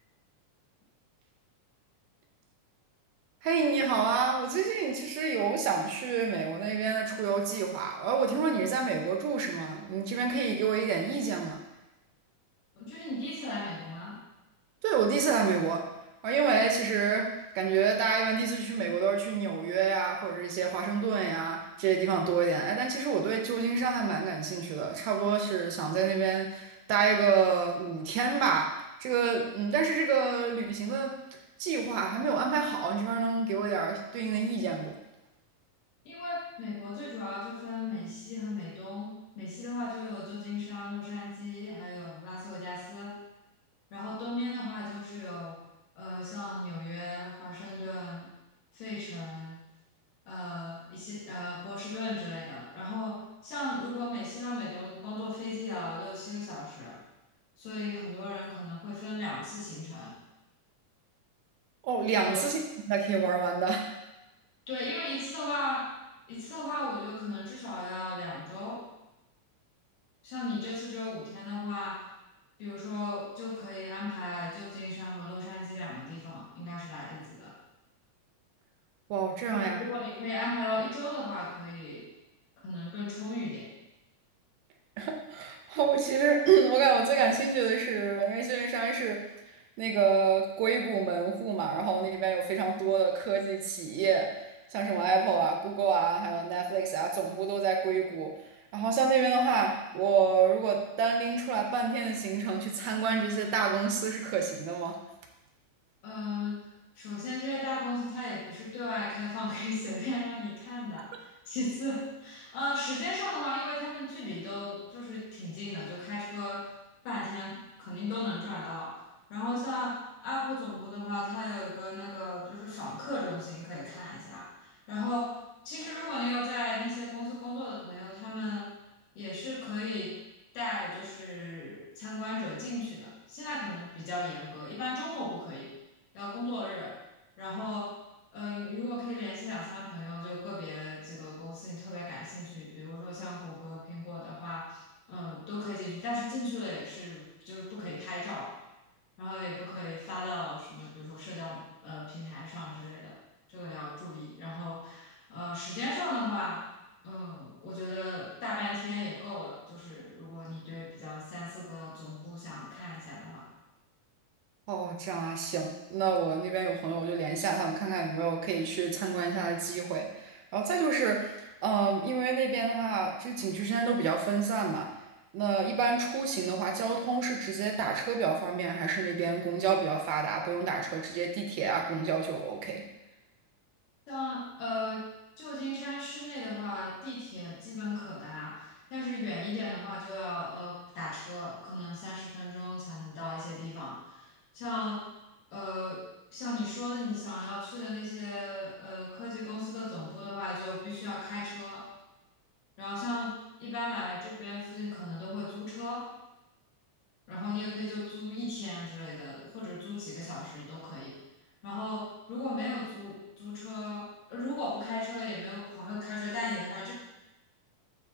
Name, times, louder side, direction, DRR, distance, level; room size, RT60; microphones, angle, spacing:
voice 1, 3.4-11.6 14.8-15.9 16.2-17.3 17.6-31.1 31.6-34.9 61.8-62.6 62.9-63.9 79.1-79.8 85.0-89.2 89.8-94.4 94.7-98.3 98.7-105.0 164.7-174.9 175.3-182.8, right 6 dB, 90° right, 2 dB, 2.3 m, -28 dB
voice 2, 12.8-14.2 36.1-43.2 43.9-45.6 46.0-48.3 48.7-49.6 50.3-57.0 57.6-60.2 62.1-62.5 64.7-65.9 66.3-68.8 70.2-72.1 72.6-77.6 79.5-82.1 82.6-83.7 106.0-106.6 107.0-116.7 117.0-119.0 119.3-125.4 125.6-128.8 129.2-130.2 130.5-135.7 136.1-137.0 137.4-138.0 138.3-148.5 149.2-153.2 153.5-156.7 157.0-163.5 184.1-185.1 185.4-195.1 195.5-201.9 202.8-206.1 207.3-211.2 211.6-216.9, left 2 dB, 80° left, -5 dB, 3.2 m, -37 dB
9.0 x 4.0 x 2.7 m, 0.95 s
omnidirectional pair, 3.8 m